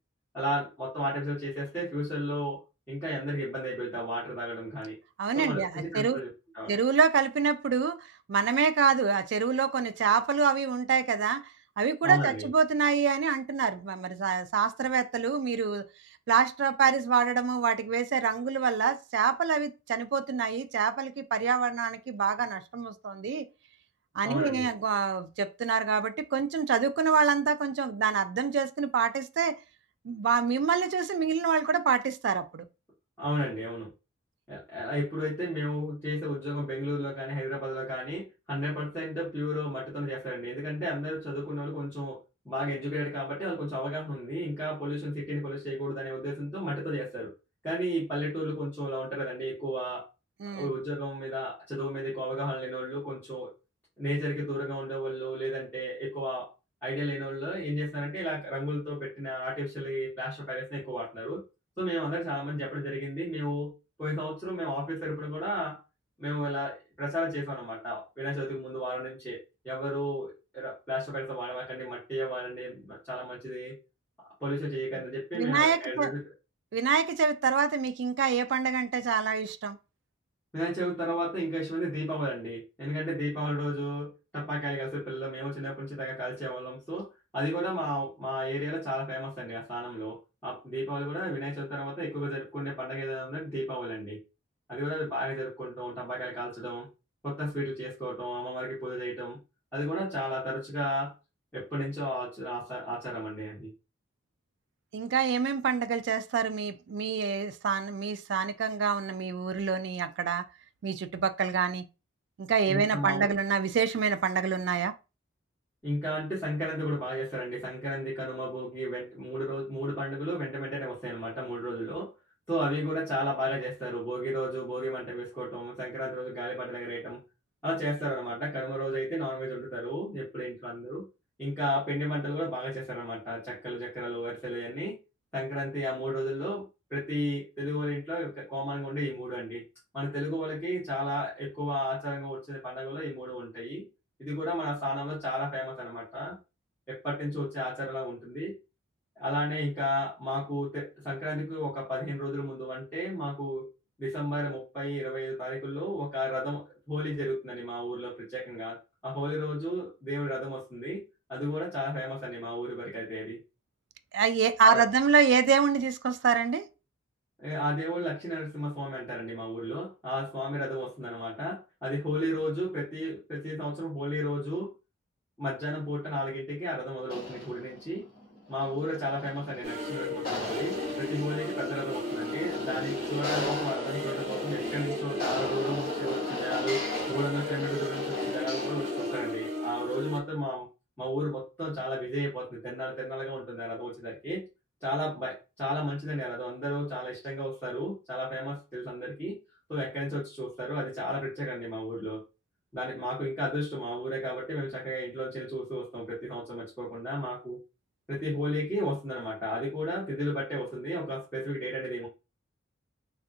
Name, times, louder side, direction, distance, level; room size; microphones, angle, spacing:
voice 1, 0.3-2.6 2.9-4.9 5.3-6.3 6.5-6.8 12.0-12.5 24.2-24.7 33.2-33.9 34.5-42.2 42.4-47.3 47.6-50.1 50.5-53.5 54.0-56.5 56.8-61.4 61.8-63.7 64.0-65.8 66.2-69.4 69.6-73.7 74.4-76.2 80.5-87.1 87.3-94.2 94.7-96.9 97.2-99.4 99.7-101.1 101.5-103.7 112.7-113.3 115.8-122.1 122.5-127.2 127.6-131.0 131.4-134.9 135.3-136.6 136.9-139.6 139.9-143.8 144.2-146.3 146.9-148.5 149.2-153.6 154.0-158.8 159.0-161.0 161.3-163.4 164.6-164.8 167.4-174.7 175.4-178.1 178.5-190.7 191.0-194.4 194.8-199.3 199.7-202.2 202.7-207.6 208.1-212.1, equal, 10° left, 1.5 m, -33 dB
voice 2, 5.2-6.2 6.7-8.0 8.3-11.4 11.8-15.8 16.3-23.4 24.2-29.5 30.0-32.6 50.4-50.7 75.3-76.1 76.7-79.8 104.9-110.5 110.8-111.9 112.4-114.9 164.1-166.7, right 6 dB, 60° right, 0.3 m, -26 dB
sound 1, 177.0-189.4, left 2 dB, 50° left, 1.2 m, -38 dB
sound 2, 179.6-190.2, left 1 dB, 35° right, 0.8 m, -35 dB
3.3 x 2.4 x 2.7 m
head